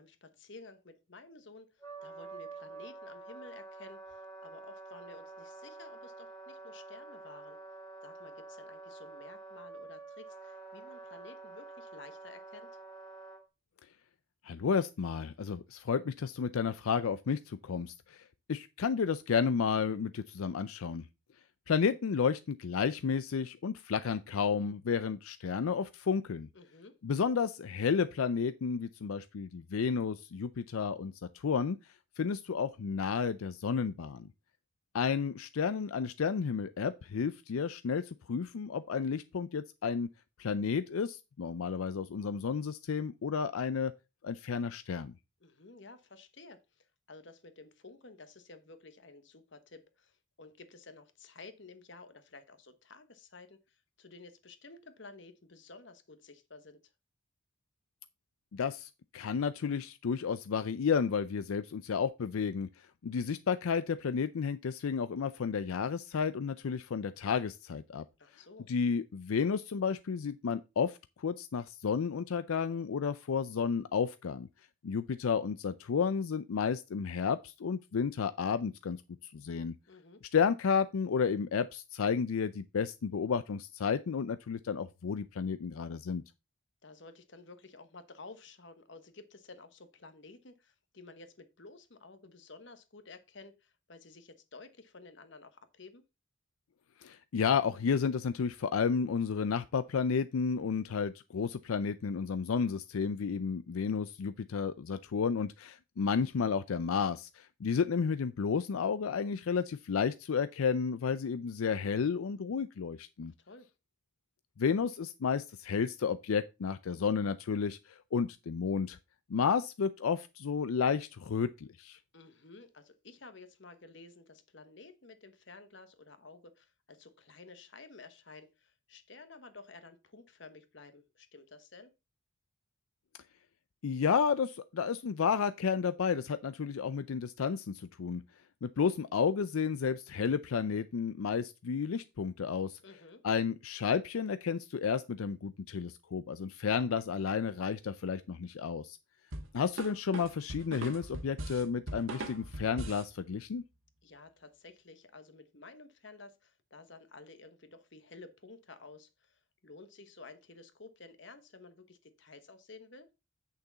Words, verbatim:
Beim Spaziergang mit meinem Sohn, da wollten wir Planeten am Himmel erkennen, aber oft waren wir uns nicht sicher, ob es doch nicht nur Sterne waren. Sag mal, gibt es denn eigentlich so Merkmale oder Tricks, wie man Planeten wirklich leichter erkennt? Hallo erstmal. Also, es freut mich, dass du mit deiner Frage auf mich zukommst. Ich kann dir das gerne mal mit dir zusammen anschauen. Planeten leuchten gleichmäßig und flackern kaum, während Sterne oft funkeln. Mhm. Besonders helle Planeten wie zum Beispiel die Venus, Jupiter und Saturn findest du auch nahe der Sonnenbahn. Ein Sternen, eine Sternenhimmel-App hilft dir, schnell zu prüfen, ob ein Lichtpunkt jetzt ein Planet ist, normalerweise aus unserem Sonnensystem, oder eine, ein ferner Stern. Mhm, ja, verstehe. Also das mit dem Funkeln, das ist ja wirklich ein super Tipp. Und gibt es denn auch Zeiten im Jahr oder vielleicht auch so Tageszeiten, zu denen jetzt bestimmte Planeten besonders gut sichtbar sind? Das kann natürlich durchaus variieren, weil wir selbst uns ja auch bewegen. Und die Sichtbarkeit der Planeten hängt deswegen auch immer von der Jahreszeit und natürlich von der Tageszeit ab. Ach so. Die Venus zum Beispiel sieht man oft kurz nach Sonnenuntergang oder vor Sonnenaufgang. Jupiter und Saturn sind meist im Herbst und Winter abends ganz gut zu sehen. Mhm. Sternkarten oder eben Apps zeigen dir die besten Beobachtungszeiten und natürlich dann auch, wo die Planeten gerade sind. Da sollte ich dann wirklich auch mal drauf schauen. Also gibt es denn auch so Planeten, die man jetzt mit bloßem Auge besonders gut erkennt, weil sie sich jetzt deutlich von den anderen auch abheben? Ja, auch hier sind es natürlich vor allem unsere Nachbarplaneten und halt große Planeten in unserem Sonnensystem, wie eben Venus, Jupiter, Saturn und manchmal auch der Mars. Die sind nämlich mit dem bloßen Auge eigentlich relativ leicht zu erkennen, weil sie eben sehr hell und ruhig Ach leuchten. toll. Venus ist meist das hellste Objekt nach der Sonne natürlich und dem Mond. Mars wirkt oft so leicht rötlich. Mhm. Also ich habe jetzt mal gelesen, dass Planeten mit dem Fernglas oder Auge als so kleine Scheiben erscheinen, Sterne aber doch eher dann punktförmig bleiben. Stimmt das denn? Ja, das da ist ein wahrer Kern dabei. Das hat natürlich auch mit den Distanzen zu tun. Mit bloßem Auge sehen selbst helle Planeten meist wie Lichtpunkte aus. Mhm. Ein Scheibchen erkennst du erst mit einem guten Teleskop. Also ein Fernglas alleine reicht da vielleicht noch nicht aus. Hast du denn schon mal verschiedene Himmelsobjekte mit einem richtigen Fernglas verglichen? Ja, tatsächlich. Also mit meinem Fernglas, da sahen alle irgendwie doch wie helle Punkte aus. Lohnt sich so ein Teleskop denn ernst, wenn man wirklich Details auch sehen will?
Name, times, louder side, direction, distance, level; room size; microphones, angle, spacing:
voice 1, 0.0-7.6 8.0-12.8 26.5-27.0 45.4-56.9 68.2-68.7 79.9-80.2 86.8-96.0 113.2-113.7 122.1-131.9 142.8-143.2 154.0-163.1, left 3 dB, 60° left, 1.2 m, -53 dB
Wind instrument woodwind instrument, 1.8-13.4, right 3 dB, 15° left, 2.5 m, -48 dB
voice 2, 14.4-21.0 21.7-26.5 27.0-31.8 32.2-34.3 34.9-40.1 40.4-43.9 44.2-45.1 58.5-68.0 68.7-74.5 74.8-79.0 79.3-79.8 80.3-86.2 97.0-113.3 114.6-119.0 119.3-122.0 133.8-138.2 138.6-142.8 143.2-149.0 149.5-153.6, left 6 dB, 85° left, 0.4 m, -32 dB
sound 1, 149.3-153.1, right 1 dB, 80° right, 1.7 m, -40 dB
8.4 x 6.7 x 4.0 m
head